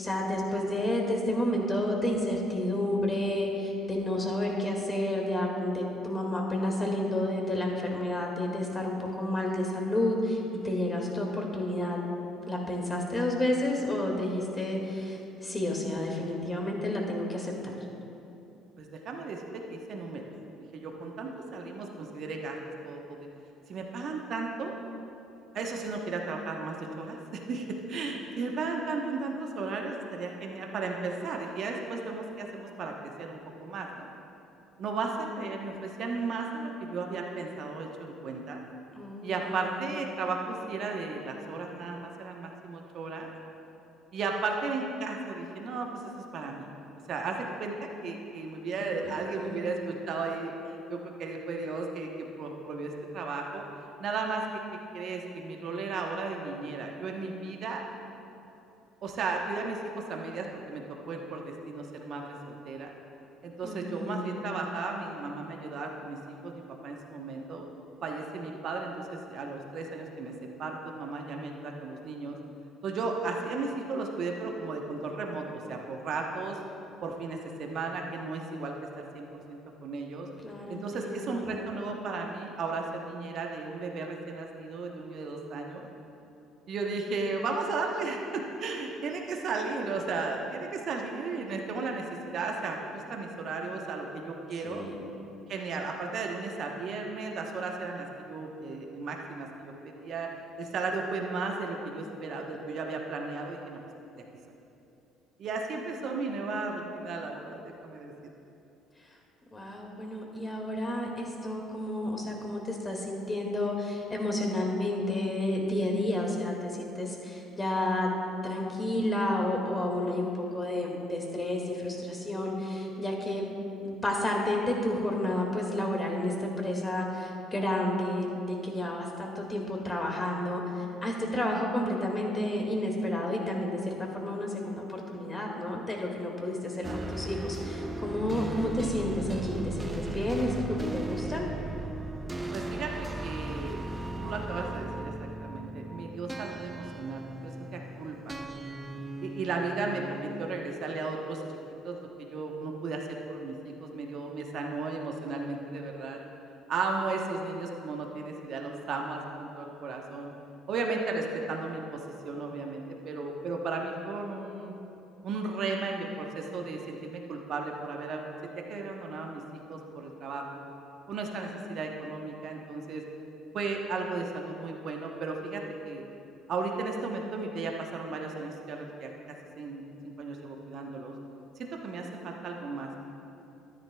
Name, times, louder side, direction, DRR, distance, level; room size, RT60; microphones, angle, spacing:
voice 1, 0.0-12.0 12.5-17.7 38.9-39.9 48.8-49.6 63.6-64.4 80.4-81.7 94.6-95.1 109.5-118.1 118.4-123.5 123.8-141.4, left 1 dB, 20° left, 0 dB, 2.1 m, -31 dB
voice 2, 18.8-19.4 19.7-20.2 20.7-22.6 22.8-23.3 23.7-24.7 25.5-34.1 34.8-38.6 39.2-43.3 44.1-46.7 47.1-53.6 54.0-54.4 54.9-57.8 59.0-59.8 60.1-62.9 63.4-66.2 66.4-67.6 68.0-70.3 70.6-72.4 72.8-76.6 77.0-80.3 80.7-85.9 86.7-92.0 92.3-94.8 95.5-100.3 100.6-103.8 105.4-108.1 136.8-137.2 142.5-143.8 144.2-145.1 145.4-148.3 149.2-151.4 151.8-156.2 156.7-160.3 160.7-162.0 162.2-164.7 165.2-169.4 169.7-170.7 171.1-173.0 173.5-176.0 176.5-179.1 179.6-181.1 181.6-183.0, right 3 dB, 55° right, 1 dB, 1.1 m, -35 dB
sound 1, 136.8-151.8, right 2 dB, 20° right, 0.6 m, -38 dB
13.0 x 10.5 x 2.3 m, 2.9 s
hypercardioid pair, 60°, 0 cm